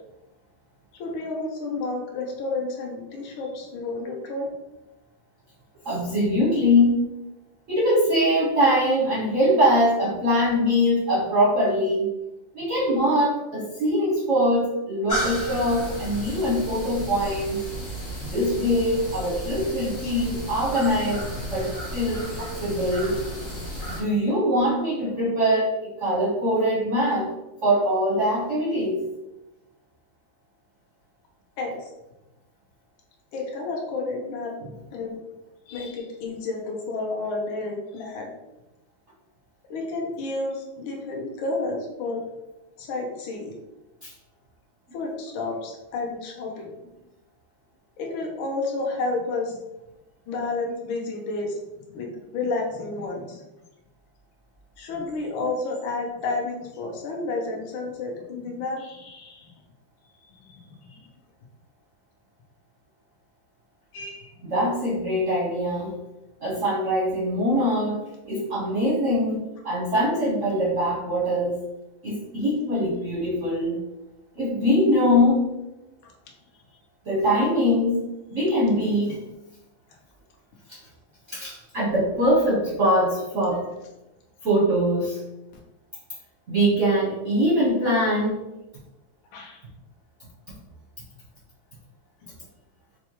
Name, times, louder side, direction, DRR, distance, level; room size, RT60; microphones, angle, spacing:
voice 1, 0.9-4.5 15.8-15.9 20.0-20.1 31.6-31.9 33.3-34.6 34.9-35.2 35.7-38.3 39.7-42.2 42.8-43.5 44.9-46.7 48.0-49.6 50.3-51.6 51.9-53.4 54.8-59.5 60.3-61.0 63.9-64.4 76.0-76.1 89.3-89.6 92.2-92.3, left 3 dB, 75° left, 0 dB, 1.4 m, -31 dB
voice 2, 5.8-7.1 7.7-12.1 12.5-17.6 18.2-23.1 23.9-27.3 27.6-29.0 44.0-44.1 64.4-65.9 66.4-71.6 72.0-73.8 74.4-75.5 77.0-78.0 78.3-79.2 80.7-80.8 81.3-83.6 84.4-85.2 86.5-88.4, equal, 55° right, -7 dB, 0.8 m, -23 dB
sound 1, 15.1-24.0, equal, 50° left, 0.6 m, -33 dB
4.4 x 2.3 x 2.9 m, 0.97 s
omnidirectional pair, 2.3 m